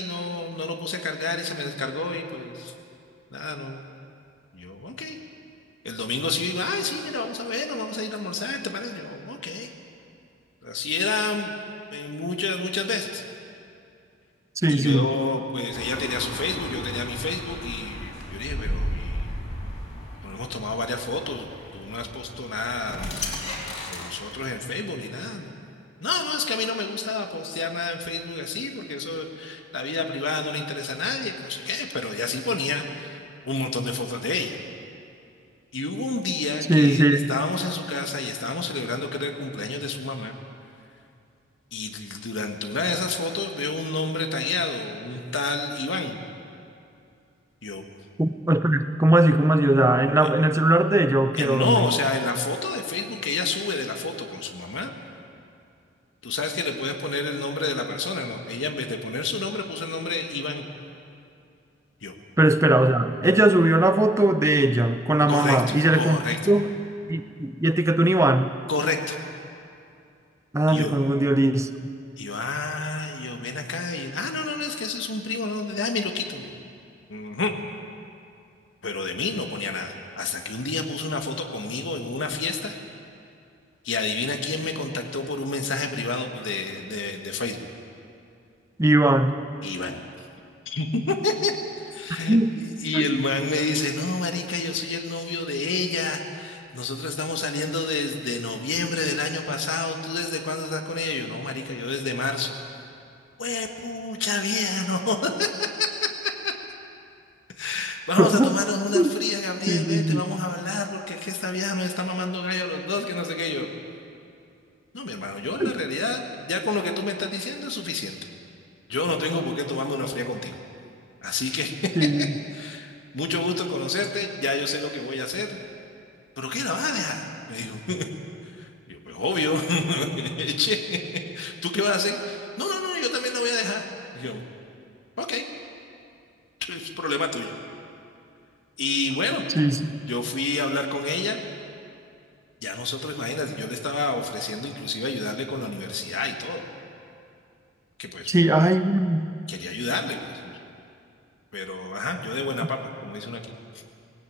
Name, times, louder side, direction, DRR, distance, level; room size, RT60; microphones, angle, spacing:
voice 1, 0.0-2.7 3.3-3.8 4.5-5.2 5.8-9.7 10.6-11.5 11.9-13.2 14.7-19.3 20.2-23.0 23.9-25.5 26.0-34.6 35.7-40.4 41.7-46.2 47.6-47.8 51.4-54.9 56.2-60.6 62.0-62.1 65.3-66.4 68.7-69.2 70.7-71.0 72.2-76.5 77.1-77.5 78.8-82.8 83.8-87.7 89.6-90.0 90.6-102.5 103.4-106.5 107.6-113.7 114.9-118.2 118.9-120.6 121.2-122.1 122.5-125.6 126.4-128.1 128.5-133.9 134.1-134.4 135.2-135.4 136.7-137.5 138.8-139.4 140.1-141.4 142.6-146.6 148.0-148.3 149.5-150.3 151.5-153.8, left 3 dB, 85° left, 5 dB, 1.6 m, -29 dB
voice 2, 14.6-15.1 36.7-37.2 48.2-51.9 62.4-66.7 67.1-68.5 70.5-71.7 88.8-89.4 92.3-92.5 92.9-93.0 108.2-108.5 108.9-109.1 109.7-110.2 115.6-115.7 122.0-122.3 139.5-139.9 148.3-149.3, right 1 dB, 15° right, 11 dB, 0.7 m, -20 dB
sound 1, 15.7-24.6, left 1 dB, 35° left, 3.1 m, -34 dB
18.0 x 17.5 x 8.7 m, 2.5 s
head